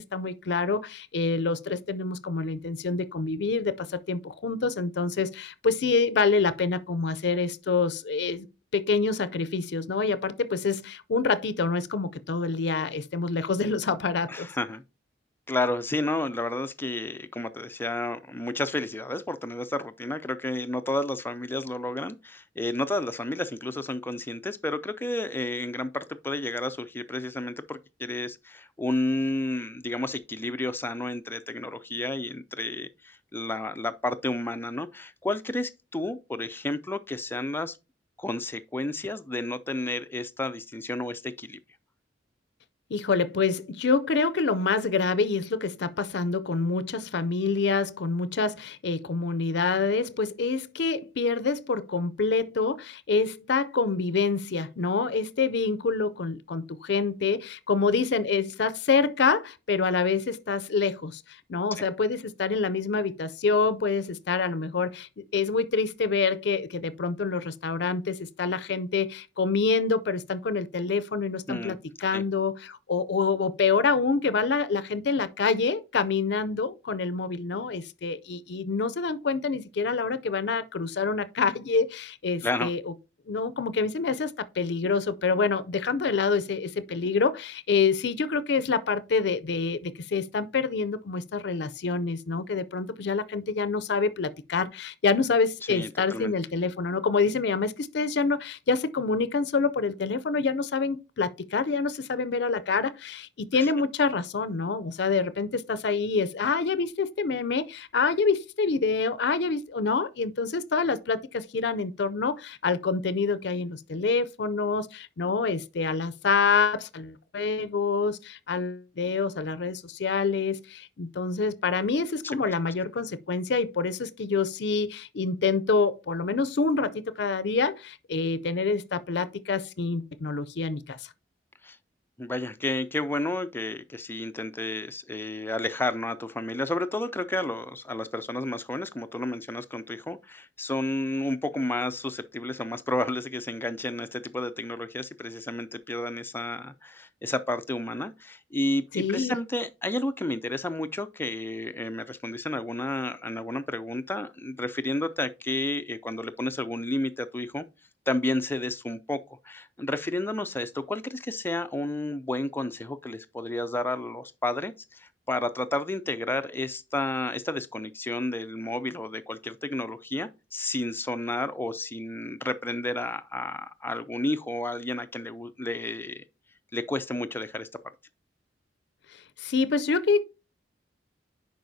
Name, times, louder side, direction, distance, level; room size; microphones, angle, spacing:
voice 1, 0.0-8.5 8.7-14.5 42.9-61.2 61.5-82.9 83.3-131.1 148.9-149.3 179.4-180.2, left 4 dB, 65° left, 0.5 m, -26 dB
voice 2, 14.3-14.8 15.5-37.8 38.2-41.6 71.5-71.8 72.1-72.2 82.4-82.7 95.7-96.3 103.5-103.7 122.2-122.5 131.6-131.8 132.2-157.7 158.1-176.2 176.7-177.7, left 2 dB, 10° left, 0.4 m, -31 dB
10.5 x 4.7 x 2.7 m
head